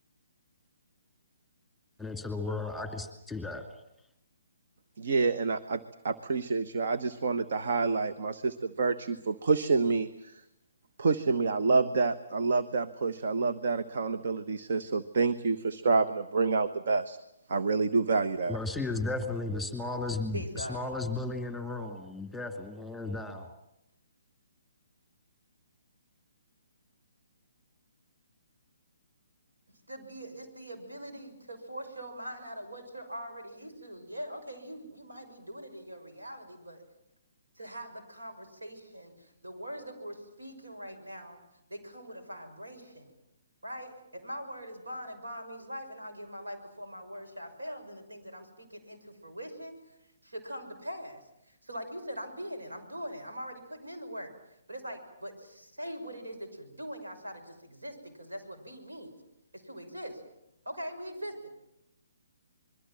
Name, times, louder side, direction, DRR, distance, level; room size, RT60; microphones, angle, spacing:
voice 1, 2.0-3.7 18.5-23.5, left 3 dB, ahead, 6 dB, 2.5 m, -34 dB
voice 2, 5.0-10.3 11.0-17.2 17.5-18.6, right 4 dB, 55° right, 10 dB, 1.1 m, -28 dB
voice 3, 20.3-20.8 29.9-36.8 37.5-41.4 41.7-43.1 43.6-50.0 50.2-54.3 54.7-59.2 59.5-60.2 60.6-61.5, equal, 85° right, 4 dB, 6.2 m, -42 dB
26.5 x 22.5 x 7.6 m, 0.82 s
figure-of-eight pair, 135°, 0 cm